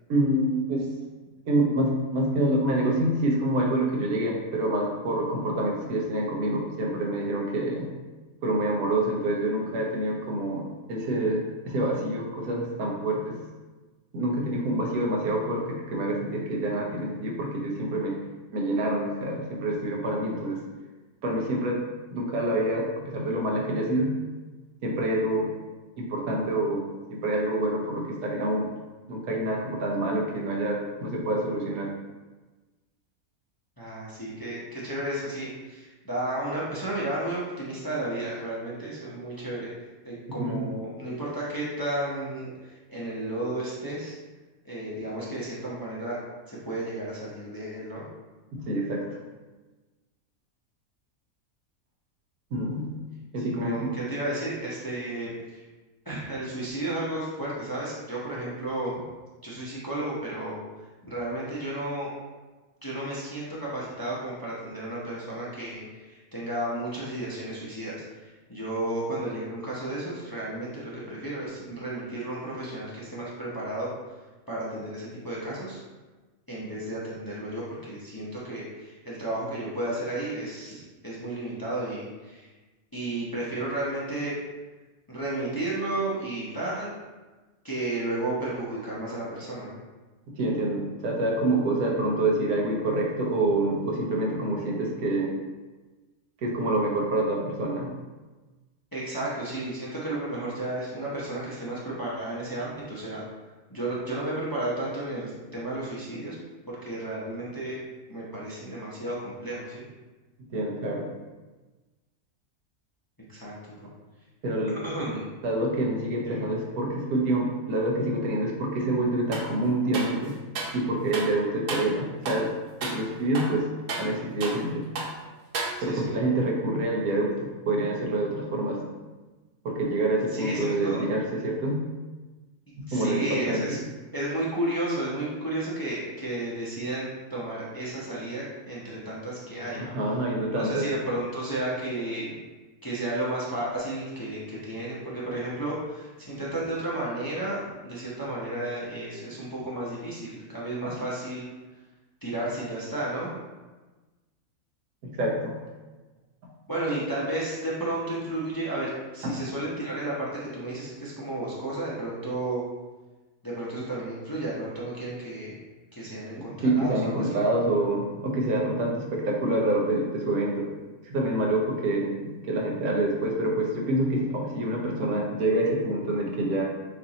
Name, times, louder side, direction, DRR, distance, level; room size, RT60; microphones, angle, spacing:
voice 1, 0.1-0.9 1.5-7.9 8.4-13.4 14.1-18.2 18.5-20.6 21.2-21.8 22.1-24.1 24.8-25.5 26.0-26.8 27.1-28.7 29.1-31.9 40.4-40.6 48.5-49.0 52.5-52.9 53.3-53.9 90.4-95.3 96.4-97.9 110.5-111.1 114.4-114.7 115.4-120.4 120.7-122.5 122.8-123.7 124.0-124.8 125.8-128.8 129.6-131.8 132.9-133.6 139.8-140.9 150.8-150.9 155.0-155.6 159.2-159.4 166.4-170.6 171.0-176.6, right 1 dB, 85° right, -1 dB, 1.4 m, -27 dB
voice 2, 33.8-39.7 40.0-44.2 44.6-46.2 46.5-48.0 53.4-55.6 56.0-58.9 59.4-60.6 61.1-62.1 62.8-73.9 74.5-75.8 76.5-82.5 82.9-84.3 85.1-86.9 87.6-89.8 98.9-103.2 103.7-106.4 106.7-107.8 108.1-109.8 113.3-113.9 114.8-115.3 116.2-116.4 125.9-126.1 130.3-131.0 132.9-133.8 134.1-139.8 140.5-142.4 142.8-151.4 152.2-153.3 156.7-162.6 163.4-165.6 165.9-167.4, right 1 dB, 20° left, -7 dB, 0.7 m, -33 dB
sound 1, 119.3-119.5 119.9-120.8 121.1-121.4 121.7-122.0 122.3-122.5 122.8-123.0 123.3-124.7 125.0-125.2 125.5-126.1, right 3 dB, 55° right, 0.6 m, -33 dB
6.6 x 2.7 x 2.9 m, 1.2 s
omnidirectional pair, 1.5 m